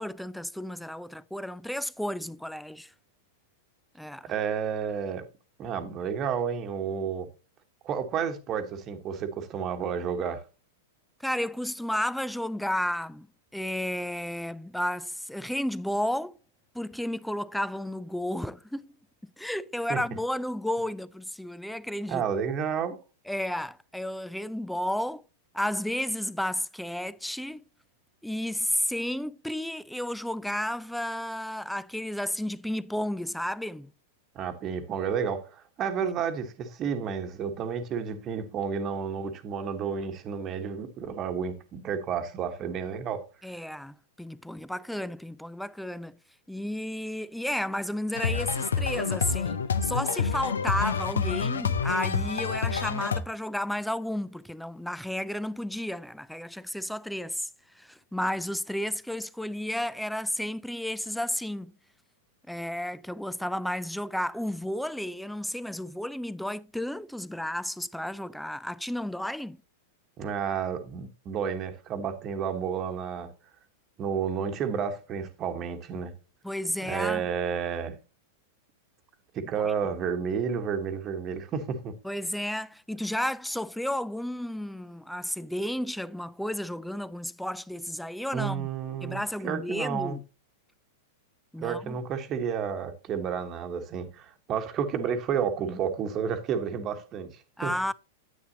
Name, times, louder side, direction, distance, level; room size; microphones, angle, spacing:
voice 1, 0.0-2.9 4.0-4.3 11.2-13.3 13.5-16.4 16.7-18.9 19.2-22.2 23.3-25.2 25.5-27.6 28.2-33.9 43.4-46.2 46.5-57.5 57.8-61.8 62.5-69.6 76.4-77.3 79.6-79.7 82.0-88.7 89.0-90.2 91.5-92.0 97.6-97.9, left 1 dB, ahead, 0.4 m, -32 dB
voice 2, 4.2-5.2 5.6-7.3 7.8-10.4 19.9-20.0 22.1-23.0 34.3-43.2 70.2-73.3 74.0-76.1 76.8-78.0 79.3-81.9 88.3-90.2 91.6-97.7, right 7 dB, 30° right, 1.2 m, -31 dB
sound 1, 48.1-53.2, left 6 dB, 70° left, 0.6 m, -28 dB
9.8 x 8.6 x 2.8 m
figure-of-eight pair, 100°, 0 cm